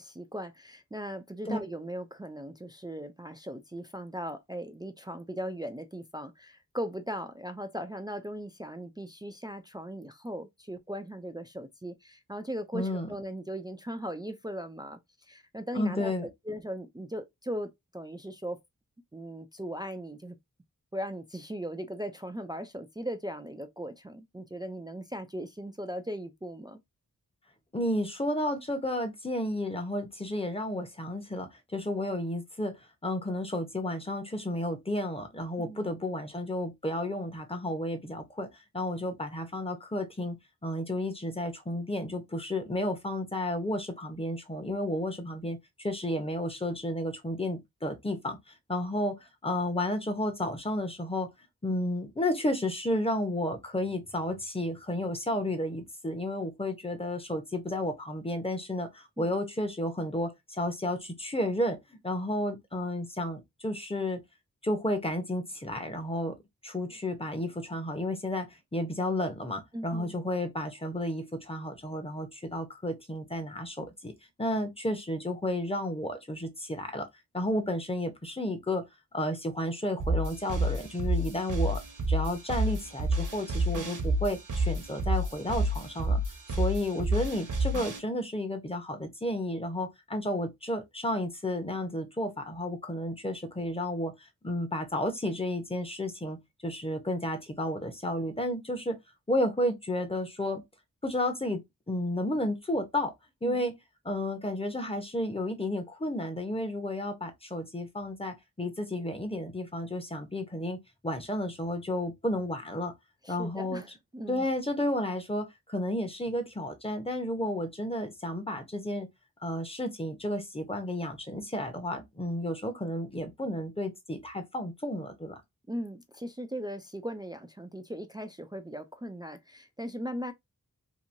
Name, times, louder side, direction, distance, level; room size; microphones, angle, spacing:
voice 1, 0.0-15.0 15.3-18.6 19.1-20.4 20.9-26.8 35.6-35.9 59.2-59.3 69.7-70.2 103.4-103.7 113.2-114.5 125.7-130.3, equal, 15° right, 0.4 m, -38 dB
voice 2, 12.7-13.1 15.7-16.3 27.7-32.8 33.0-38.5 38.7-40.4 40.6-51.3 51.6-64.2 64.6-66.4 66.6-74.1 74.4-77.1 77.3-78.8 79.1-81.8 82.1-86.2 86.5-99.0 99.3-100.6 101.0-101.6 101.9-103.1 103.4-103.8 104.0-112.9 113.3-113.8 114.3-119.1 119.4-125.4, left 1 dB, 15° left, 0.8 m, -32 dB
sound 1, 80.0-88.0, right 1 dB, 60° right, 0.9 m, -29 dB
2.9 x 2.6 x 2.6 m
wide cardioid pair, 75°, 34 cm